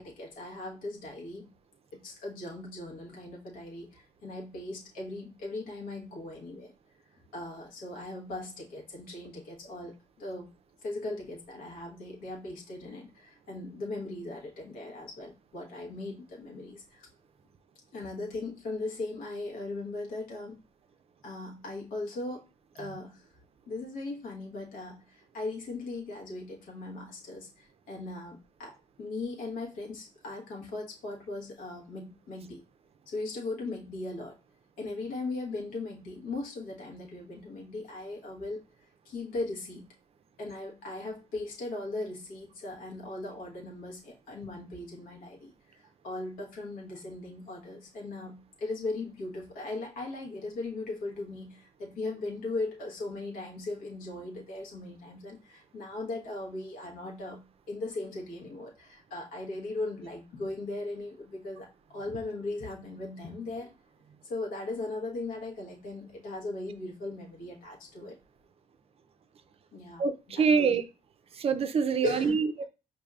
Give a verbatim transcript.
tickets. I have this diary. It's a junk journal kind of a diary, and I paste every every time I go anywhere. Uh, so I have bus tickets and train tickets. All the physical tickets that I have, they they are pasted in it, and the memories are written there as well. What I made the memories. Another thing from the same, I uh, remember that um, uh, I also uh, this is very funny, but uh, I recently graduated from my masters, and uh, I- me and my friends, our comfort spot was uh, Mc- McD. So we used to go to McD a lot, and every time we have been to McD, most of the time that we have been to McD, I uh, will keep the receipt, and I I have pasted all the receipts uh, and all the order numbers i- on one page in my diary, all uh, from the descending orders, and uh, it is very beautiful. I, li- I like it. It's very beautiful to me that we have been to it uh, so many times. We have enjoyed there so many times, and now that uh, we are not uh, in the same city anymore, uh, I really don't like going there any because all my memories have been with them there. So that is another thing that I collect, and it has a very beautiful memory attached to it. Yeah, that was. Okay. So this is really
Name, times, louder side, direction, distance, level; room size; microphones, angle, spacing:
voice 1, 0.0-1.5 1.9-6.7 7.3-10.5 10.8-17.1 17.9-20.6 21.2-22.4 22.7-23.3 23.7-32.6 33.1-34.4 34.8-39.9 40.4-57.4 57.7-63.7 64.2-68.2 69.7-70.0 70.4-70.7 72.0-72.6, left 2 dB, 75° left, 1.2 m, -38 dB
voice 2, 70.0-70.8 71.3-72.6, right 5 dB, 45° right, 0.5 m, -25 dB
5.2 x 2.6 x 2.4 m
supercardioid pair, 65°, 15 cm